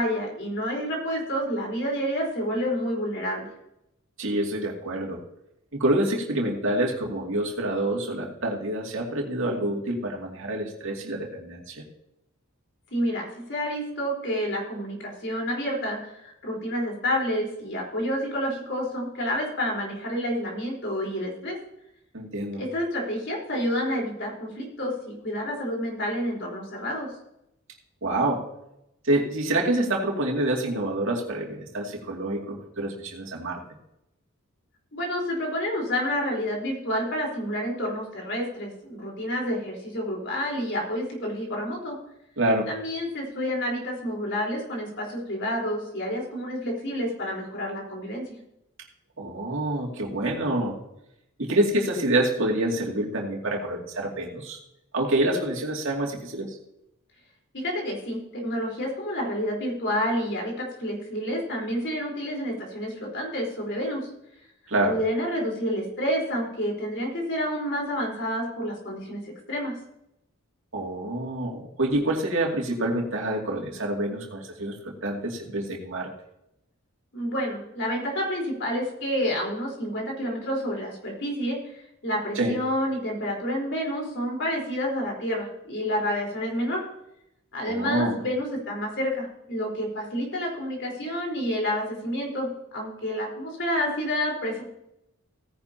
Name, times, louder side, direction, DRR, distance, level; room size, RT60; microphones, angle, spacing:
voice 1, 0.0-3.5 12.9-21.6 22.6-27.1 34.9-42.0 42.7-48.3 57.5-64.1 64.8-69.7 77.1-81.8 82.0-86.8 87.5-94.6, equal, 55° left, -1 dB, 4.2 m, -29 dB
voice 2, 4.2-5.2 5.7-11.8 22.1-22.6 28.0-28.5 29.0-33.6 42.4-42.7 49.2-50.8 51.4-54.6 54.9-56.6 64.7-65.0 70.7-76.1 82.3-82.5 87.7-88.2, right 1 dB, 60° right, -1 dB, 2.5 m, -27 dB
16.5 x 10.5 x 2.9 m, 0.82 s
head